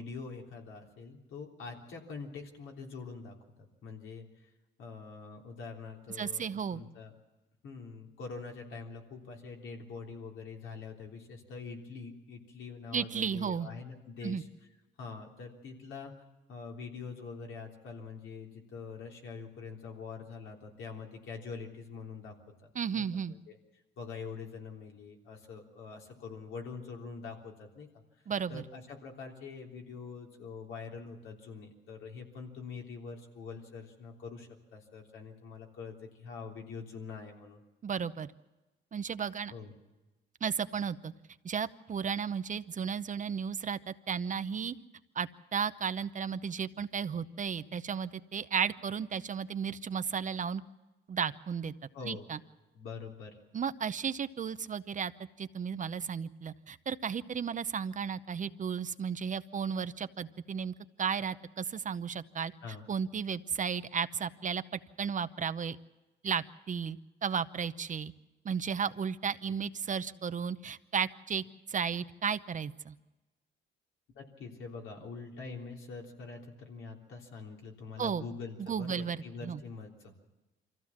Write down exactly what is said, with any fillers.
Video एखादा असेल, तो आजच्या कंटेक्स्टमध्ये जोडून दाखवतात. म्हणजे अ, उदाहरणार्थ जसे हो. समजा हं, कोरोनाच्या टाईमला खूप असे डेड बॉडी वगैरे झाल्या होत्या. विशेषतः इटली, इटली नावाचा इटली. हो. जे आहे ना हं, हं. देश हां, तर तिथला अ, व्हिडिओज वगैरे आजकाल म्हणजे जिथं रशिया-युक्रेनचा वॉर झाला होता, त्यामध्ये कॅज्युअलिटीज म्हणून दाखवतात, हं, नाही हं, का. हं. म्हणजे बघा एवढे जण मेले, असं अ, असं करून वढून-चढून दाखवतात, नाही का. तर बरोबर. अशा प्रकारचे व्हिडिओज अ, व्हायरल होतात जुने. तर हे पण तुम्ही रिव्हर्स Google सर्चनं करू शकता सर्च आणि तुम्हाला कळतं, की हा व्हिडिओ जुना आहे म्हणून. बरोबर. म्हणजे बघा ना, हो. असं पण होतं. ज्या पुराण्या म्हणजे जुन्या-जुन्या न्यूज राहतात त्यांनाही आत्ता कालांतरामध्ये जे पण काही होतंय त्याच्यामध्ये ते ॲड करून त्याच्यामध्ये मिर्च मसाला लावून दाखवून देतात, नाही हो, का? बरोबर. मग असे जे टूल्स वगैरे आता जे तुम्ही मला सांगितलं, तर काहीतरी मला सांगा ना, काही टूल्स म्हणजे ह्या फोनवरच्या पद्धती नेमकं काय राहतं, कसं सांगू शकाल? हां. कोणती वेबसाईट, ॲप्स आपल्याला पटकन वापरावे लागतील का वापरायचे? म्हणजे हा उलटा इमेज सर्च करून फॅक्ट चेक साईट काय करायचं? नक्कीच. हे बघा, उलटा इमेज सर्च करायचं तर मी आत्ताच सांगितलं तुम्हाला हो, Googleचं बरोबर, Googleवरती. हो. रिव्हर्स इमेजचं.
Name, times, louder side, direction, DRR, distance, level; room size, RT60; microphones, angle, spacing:
voice 1, 0.0-4.5 4.8-7.1 7.6-14.5 15.0-16.1 16.5-22.3 22.9-23.0 23.3-23.6 24.0-27.9 28.5-37.6 39.5-39.7 51.9-52.3 52.7-53.4 62.6-62.9 74.2-80.1, left 4 dB, 80° left, 0 dB, 3.6 m, -44 dB
voice 2, 6.2-6.8 12.9-13.7 14.2-14.4 22.8-23.3 28.3-28.6 37.8-38.3 38.9-39.5 40.4-41.1 41.4-44.7 45.2-50.6 51.1-51.7 52.0-52.4 53.5-55.1 55.4-62.5 62.9-64.6 65.0-65.8 66.2-68.1 68.4-73.0 78.0-78.2 78.6-79.6, right 7 dB, 40° right, 13 dB, 0.7 m, -34 dB
24.5 x 15.5 x 7.3 m, 1.1 s
cardioid pair, 90°, 20 cm